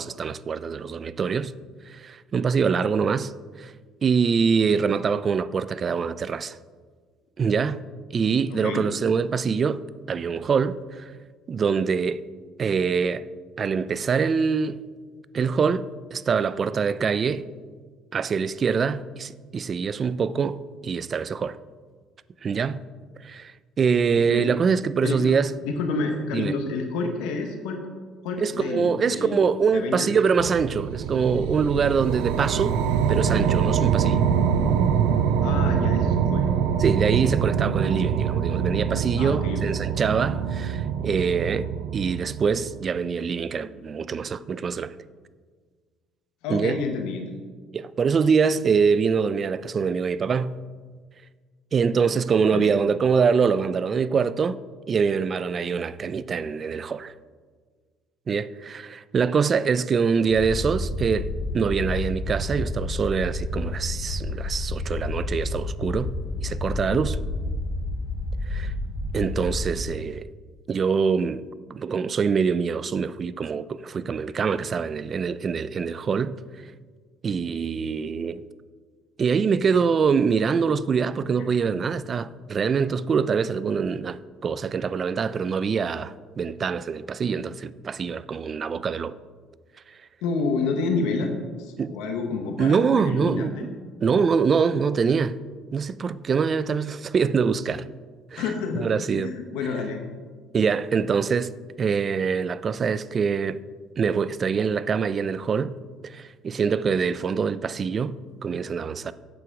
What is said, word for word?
están las puertas de los dormitorios, un pasillo largo nomás, y remataba con una puerta que daba a una terraza, ¿ya? Y del otro extremo del pasillo había un hall donde eh, al empezar el, el hall estaba la puerta de calle hacia la izquierda y, se- y seguías un poco y estaba ese hall, ¿ya? Eh, la cosa es que por esos Listo. días, Discúlpame, Carlitos, dime, ¿el hall qué es? ¿Hall, hall es como, de, es como de, de un pasillo pero habitación? más ancho, es como un lugar donde de paso, pero es ancho, no es un pasillo. Ah, ya, ese es un hall. Sí, de ahí se conectaba con el living, digamos, digamos, venía Ah, ok, pasillo, se ok. ensanchaba eh, y después ya venía el living que era mucho más, mucho más grande. Ah, ok, ¿Ya? ya entendí, ya entendí. Ya, por esos días eh, vino a dormir a la casa de un amigo de mi papá. Entonces, como no había dónde acomodarlo, lo mandaron a mi cuarto y a mí me armaron ahí una camita en, en el hall. ¿Ya? La cosa es que un día de esos eh, no había nadie en mi casa, yo estaba solo, eran así como las, las ocho de la noche, ya estaba oscuro y se corta la luz. Entonces, eh, yo, mm, como soy medio miedoso, me fui como, me fui como a mi cama que estaba en el, en el, en el, en el hall y, y ahí me quedo mirando la oscuridad porque no podía ver nada, estaba realmente oscuro, tal vez alguna cosa que entra por la ventana, pero no había ventanas en el pasillo, entonces el pasillo era como una boca de lobo. Uy, ¿no tenías ni velas? ¿O algo como para No, no, iluminarte? no, no, no, no tenía. No sé por qué, no, tal vez no sabía dónde buscar. Habrá sido. Bueno, dale. Y ya, entonces, eh, la cosa es que me voy, estoy en la cama y en el hall y siento que del fondo del pasillo comienzan a avanzar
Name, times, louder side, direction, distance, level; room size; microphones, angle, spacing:
voice 1, 0.0-1.5 1.9-3.3 3.6-3.7 4.0-6.6 7.4-7.8 8.1-11.1 11.5-12.2 12.6-13.3 13.6-14.8 15.3-17.5 18.1-21.6 22.4-22.8 23.2-23.5 23.8-25.5 26.3-26.6 28.4-32.8 33.1-34.2 36.8-44.9 46.5-46.8 47.7-50.6 51.7-54.6 54.9-57.1 58.3-61.3 61.5-67.2 68.5-68.7 69.1-70.2 70.7-76.4 77.2-78.4 79.2-89.1 91.8-92.0 92.6-93.8 94.0-95.4 95.7-97.9 98.3-98.4 98.8-99.3 100.5-101.5 101.8-103.6 104.0-105.7 106.0-109.1, right 6 dB, 30° right, 0.3 m, -24 dB
voice 2, 8.5-8.8 24.2-24.5 25.0-25.4 25.6-27.8 28.2-29.4 29.7-30.1 35.4-36.4 39.2-39.7 46.4-47.4 52.5-52.7 81.4-81.5 90.2-91.3 91.6-93.7 98.3-98.9 99.2-100.0, left 4 dB, 90° left, 1.1 m, -29 dB
sound 1, 30.4-42.9, right 7 dB, 85° right, 0.5 m, -24 dB
Low Rumble, 60.3-69.7, left 2 dB, 35° left, 2.0 m, -30 dB
8.1 x 7.8 x 4.8 m
cardioid pair, 135°, 0 cm